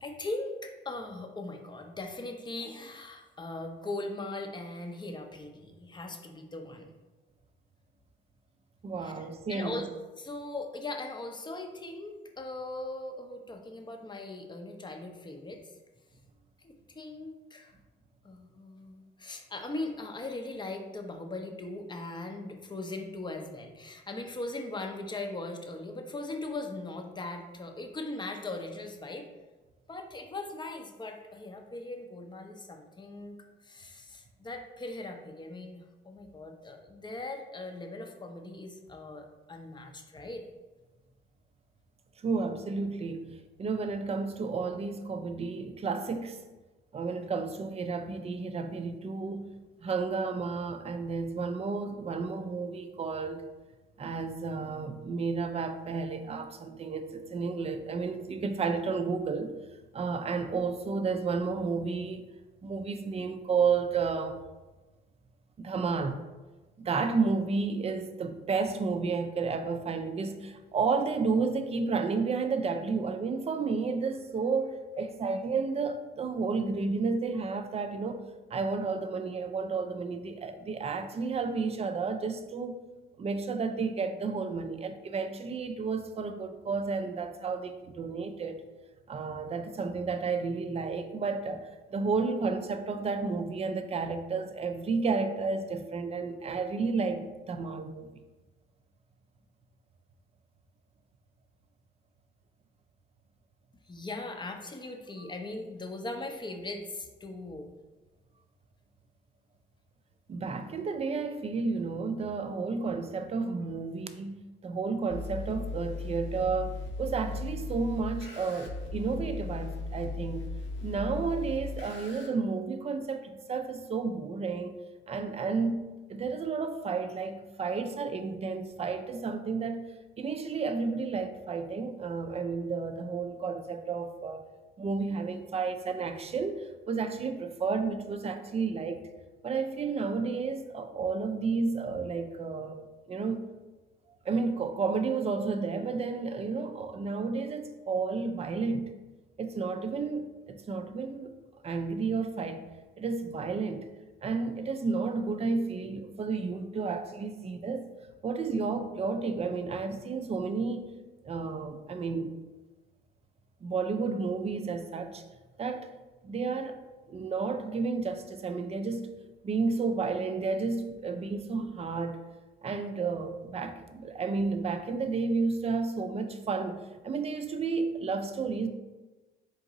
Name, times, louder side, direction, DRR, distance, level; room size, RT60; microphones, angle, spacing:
voice 1, 0.0-6.9 9.0-9.9 10.2-15.6 16.6-17.8 18.2-29.3 29.9-33.4 33.6-40.4 103.9-107.7, left 2 dB, 20° left, 4 dB, 0.6 m, -39 dB
voice 2, 8.8-9.8 42.2-43.3 43.6-46.4 46.9-49.5 49.8-53.4 54.0-59.5 59.9-62.3 62.6-64.4 65.6-66.2 66.8-78.2 78.5-82.8 83.2-88.6 89.1-98.1 105.2-105.3 110.3-114.4 114.6-120.5 120.8-124.7 125.1-129.9 130.2-134.4 134.8-139.0 139.4-142.8 143.1-143.4 144.2-148.9 149.4-151.3 151.6-152.6 153.0-153.9 154.2-157.9 158.2-160.9 161.2-162.3 163.6-165.2 165.6-165.9 166.2-169.1 169.4-172.2 172.6-178.7, right 4 dB, 30° right, 8 dB, 0.4 m, -32 dB
sound 1, 115.1-122.3, left 3 dB, 70° left, 0.9 m, -37 dB
3.9 x 2.5 x 3.9 m, 1.2 s
cardioid pair, 90°, 20 cm